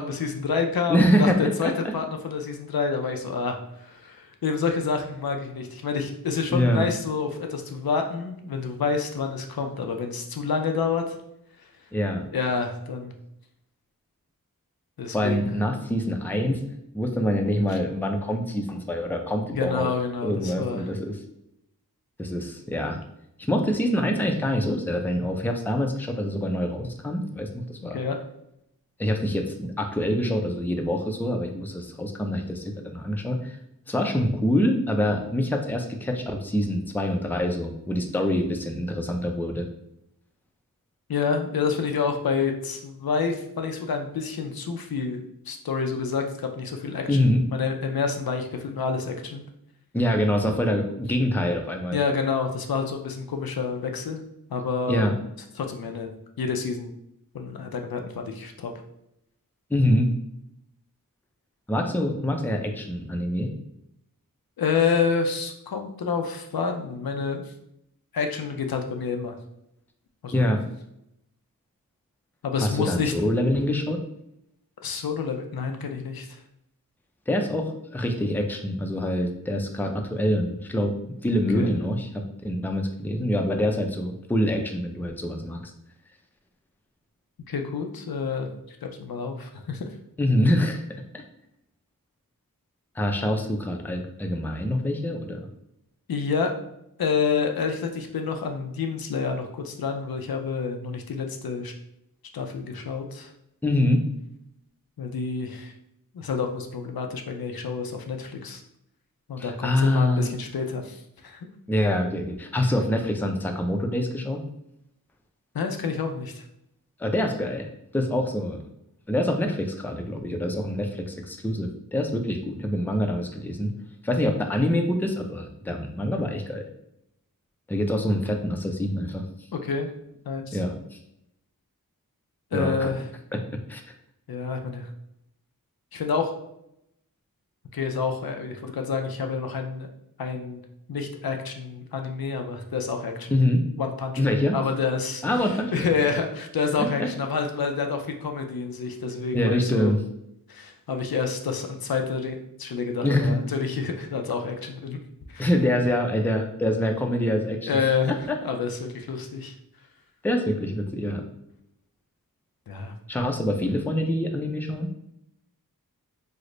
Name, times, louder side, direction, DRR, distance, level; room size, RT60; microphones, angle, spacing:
voice 1, 0.0-11.1 12.3-13.1 15.0-15.5 19.5-20.8 27.9-28.2 41.1-49.4 51.9-54.2 54.5-55.1 55.6-56.1 56.4-56.9 57.3-58.7 64.6-67.4 68.1-69.4 70.2-70.5 72.4-73.1 74.8-76.3 81.5-81.7 87.5-89.8 96.1-96.5 97.0-101.7 102.3-103.3 105.0-105.7 106.1-108.6 109.3-111.4 115.5-116.4 129.5-129.9 130.3-130.6 132.5-133.0 134.3-134.9 135.9-136.3 137.7-139.9 140.2-140.6 140.9-143.3 143.8-149.9 150.5-155.0 155.3-155.5 157.7-158.1 158.4-159.5 162.7-162.9, left 5 dB, 85° left, 5 dB, 0.5 m, -28 dB
voice 2, 0.9-1.4 6.5-6.9 11.9-12.3 15.1-16.6 16.9-19.9 20.2-21.2 22.2-23.0 23.4-28.0 29.0-33.6 33.9-39.7 47.1-47.4 49.9-52.0 54.9-55.2 59.7-60.1 61.7-63.5 70.3-70.6 72.6-74.0 77.3-80.9 81.2-85.7 90.2-90.8 91.1-91.2 93.0-95.5 103.6-104.1 109.4-110.3 111.7-114.4 117.0-118.6 119.1-123.7 124.0-126.7 127.7-129.2 130.5-131.0 132.5-132.9 133.3-133.4 133.7-133.8 143.3-143.6 144.2-144.6 145.2-145.9 146.8-147.1 149.3-150.0 153.0-153.4 155.4-157.8 158.1-158.4 160.2-161.2 163.1-164.9, left 1 dB, 5° left, 3 dB, 0.4 m, -25 dB
3.2 x 2.0 x 3.7 m, 0.79 s
wide cardioid pair, 50°, 35 cm